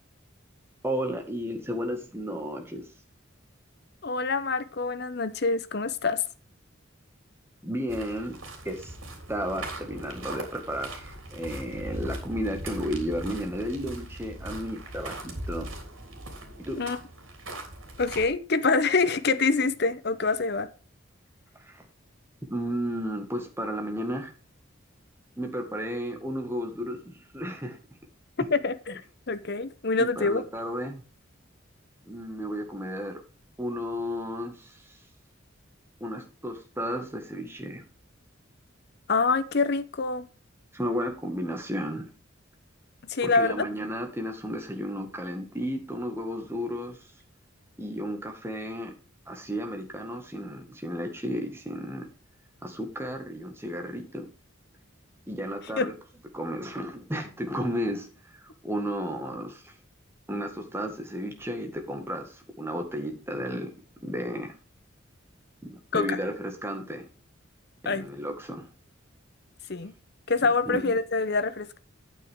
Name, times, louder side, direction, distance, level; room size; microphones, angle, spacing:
voice 1, 0.8-2.9 7.6-8.4 8.7-8.9 9.3-15.8 16.7-16.8 21.6-21.9 22.5-24.3 25.4-27.8 30.0-31.0 32.0-33.2 33.6-34.9 36.0-37.8 40.7-42.1 43.2-47.0 47.8-48.9 49.3-52.1 52.6-54.3 55.3-55.9 56.3-58.1 58.6-59.7 60.3-63.7 64.0-64.6 65.6-67.0 67.8-68.7 70.7-71.0, equal, 10° right, 1.8 m, -33 dB
voice 2, 4.0-6.2 16.8-17.0 18.0-20.7 28.5-29.0 29.3-30.4 39.1-40.3 43.0-43.6 55.8-55.9 65.9-66.2 67.8-68.1 69.7-69.9 70.3-71.8, left 4 dB, 55° left, 0.8 m, -26 dB
sound 1, 7.9-18.3, right 1 dB, 80° right, 3.5 m, -40 dB
9.4 x 8.8 x 3.6 m
head